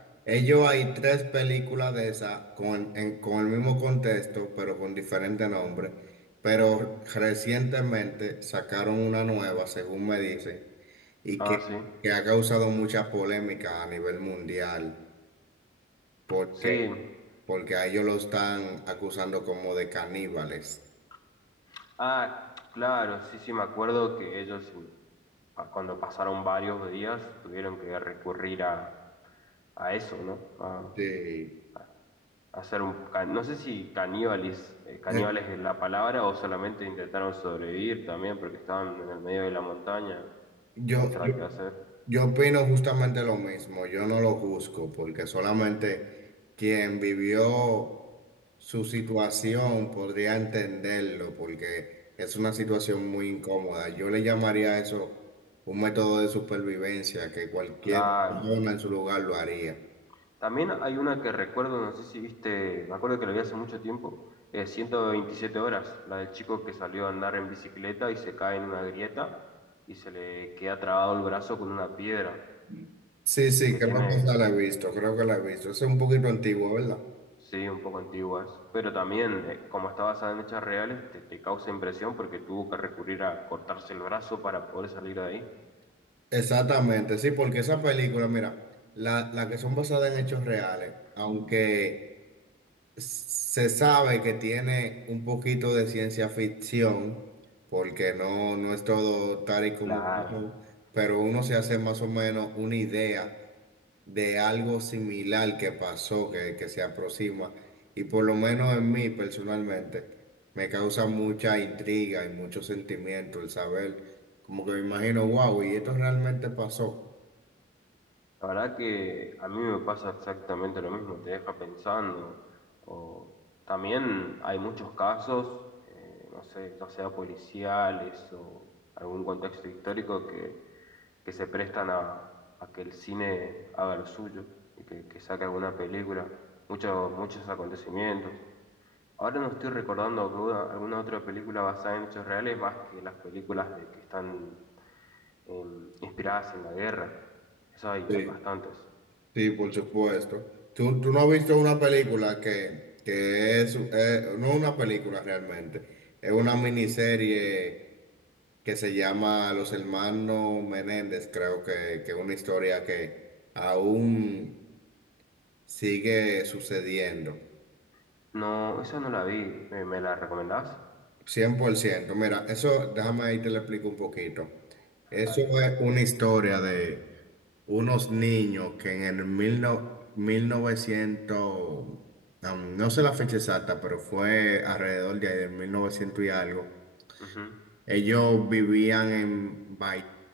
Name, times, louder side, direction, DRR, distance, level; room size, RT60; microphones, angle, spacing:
voice 1, 0.3-5.9 6.4-10.6 11.2-11.6 12.0-15.0 16.3-16.8 17.5-20.8 31.0-31.5 35.1-35.2 40.8-41.4 42.1-46.0 46.6-47.9 48.7-51.9 52.2-55.1 55.7-58.0 58.3-59.8 72.7-72.9 73.3-77.0 86.3-88.6 89.0-92.0 93.0-97.2 97.7-100.0 100.3-100.5 100.9-103.3 104.1-107.5 108.0-110.1 110.5-114.0 114.5-117.0 148.1-148.3 149.4-150.5 150.8-155.8 156.2-157.8 158.7-163.1 163.6-164.5 165.7-167.4 171.3-174.5 175.1-177.0 177.7-179.9 180.1-182.0 182.4-186.7 187.1-187.3 187.9-190.0, right 2 dB, 55° right, 7 dB, 1.1 m, -27 dB
voice 2, 11.4-11.8 16.6-17.0 21.7-22.4 22.7-24.9 25.6-28.9 29.8-31.0 31.8-31.9 32.5-40.3 41.0-41.7 57.8-58.4 60.4-64.1 64.5-69.4 69.9-72.4 73.9-74.2 77.4-85.4 99.8-100.3 118.4-122.3 122.9-123.3 123.7-125.5 125.9-128.6 129.0-130.5 130.8-132.3 132.7-134.4 134.9-136.3 136.7-138.3 139.2-144.5 144.8-144.9 145.5-147.1 147.7-148.7 168.3-170.8 175.3-175.4 187.2-187.5, left 2 dB, 20° left, 4 dB, 1.6 m, -33 dB
25.5 x 23.0 x 6.1 m, 1.3 s
head